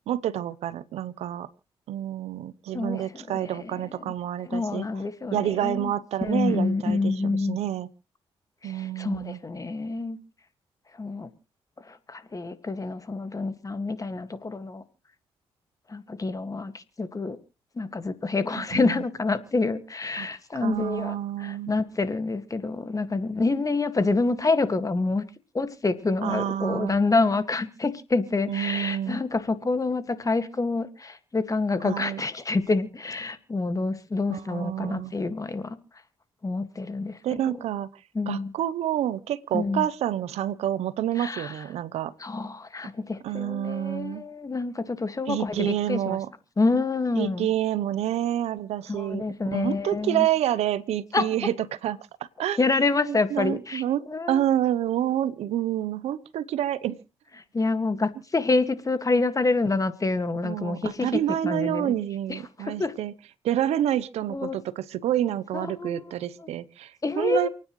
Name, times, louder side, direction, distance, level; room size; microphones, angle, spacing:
voice 1, 0.1-1.5 1.9-4.8 5.3-7.9 8.6-9.4 18.7-18.9 20.2-20.3 20.6-21.7 26.2-26.9 28.5-29.2 31.8-32.2 34.3-35.1 37.2-37.9 38.3-42.1 43.2-44.2 45.3-46.3 47.2-51.5 51.8-52.0 52.4-52.6 53.1-57.0 60.4-63.1 63.4-67.5, right 11 dB, 80° right, 0.8 m, -28 dB
voice 2, 2.7-4.1 4.4-5.9 6.2-7.6 8.6-10.2 10.9-11.3 11.8-14.8 15.9-17.4 17.7-25.2 25.5-35.8 36.4-37.6 38.1-38.5 39.5-39.9 41.2-41.6 42.2-46.2 46.6-47.5 48.9-50.3 51.1-51.4 52.6-54.4 57.4-61.9 62.3-62.9 64.3-64.6 65.5-66.1 66.4-66.5 67.0-67.5, left 3 dB, 30° left, 2.0 m, -27 dB
28.5 x 9.7 x 3.2 m
supercardioid pair, 60°, 11 cm